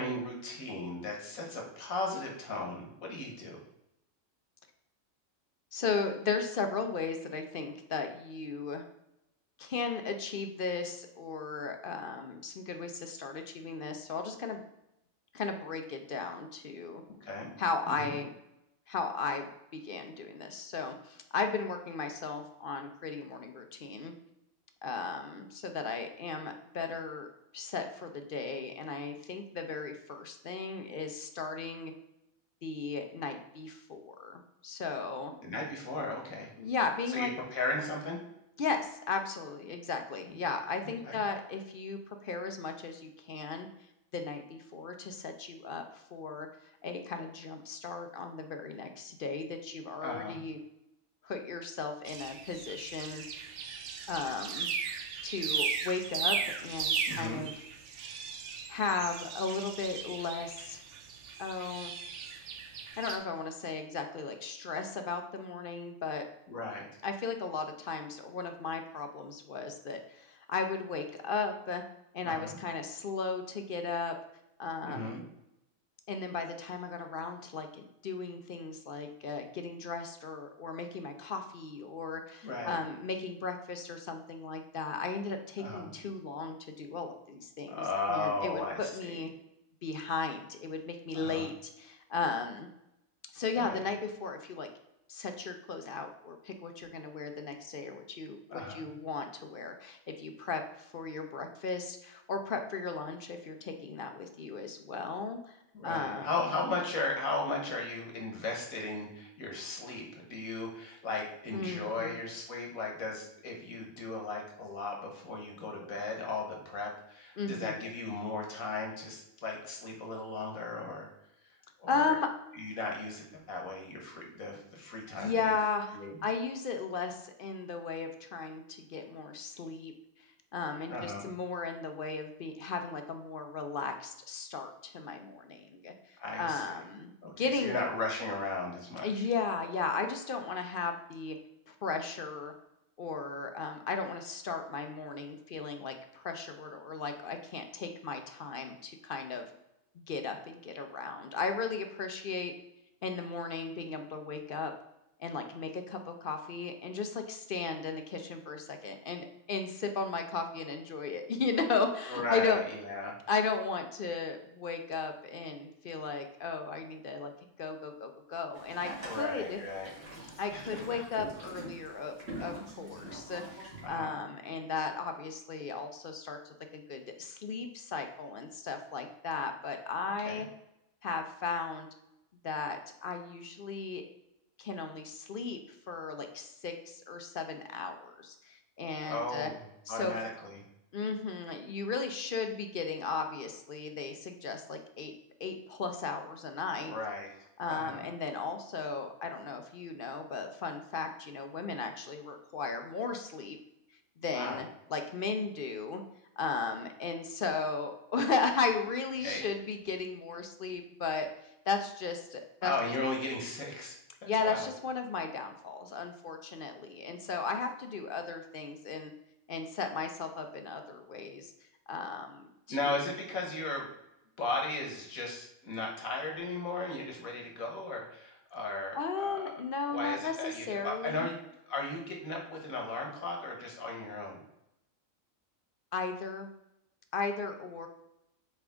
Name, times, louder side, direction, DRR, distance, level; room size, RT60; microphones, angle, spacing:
voice 1, 0.0-3.6 17.2-17.5 17.8-18.2 35.3-36.5 37.1-38.2 40.8-41.2 50.0-50.4 57.1-57.4 66.5-66.9 72.2-72.6 74.8-75.2 82.4-82.8 85.6-85.9 87.7-89.2 91.1-91.5 93.6-93.8 98.5-98.9 105.7-121.1 121.8-122.1 122.5-125.4 125.9-126.2 130.9-131.3 136.2-136.8 137.2-139.3 162.1-163.2 169.0-169.9 170.5-171.0 173.8-174.2 180.2-180.4 189.0-189.6 189.9-190.6 196.8-197.3 197.7-198.0 204.3-204.6 209.2-209.4 212.6-214.0 214.2-214.7 222.7-223.9 224.4-231.4 231.7-234.4, left 3 dB, 80° left, 1 dB, 1.7 m, -36 dB
voice 2, 5.7-8.8 9.6-14.6 15.3-17.0 17.6-18.3 18.9-24.1 24.8-27.3 27.5-31.9 32.6-35.3 36.6-37.3 38.6-43.7 44.1-46.5 46.8-50.6 51.2-53.2 54.1-57.5 58.7-60.8 61.4-61.9 63.0-66.2 67.0-71.8 72.1-74.1 74.6-75.2 76.1-89.3 89.8-92.7 93.3-94.7 95.1-105.6 105.8-106.3 111.5-112.2 117.4-117.8 121.9-122.3 125.2-129.9 130.5-137.8 139.0-141.4 141.7-142.5 143.0-149.5 149.9-152.5 153.0-154.7 155.2-162.6 163.3-167.3 167.6-169.6 170.4-172.1 172.4-180.5 181.0-181.9 182.4-184.1 184.6-185.6 185.9-189.5 189.9-190.1 190.9-195.1 195.4-196.9 197.6-203.6 204.2-206.0 206.4-211.3 211.7-212.7 214.2-219.1 219.5-221.5 221.9-222.8 228.9-231.3 235.9-236.5 237.1-237.9, left 5 dB, 50° left, 6 dB, 0.7 m, -36 dB
sound 1, 52.1-63.2, right 6 dB, 65° right, 0.9 m, -37 dB
Boat Water vehicle, 168.5-173.9, right 1 dB, 50° right, 2.2 m, -45 dB
8.1 x 3.4 x 3.5 m, 0.83 s
omnidirectional pair, 1.4 m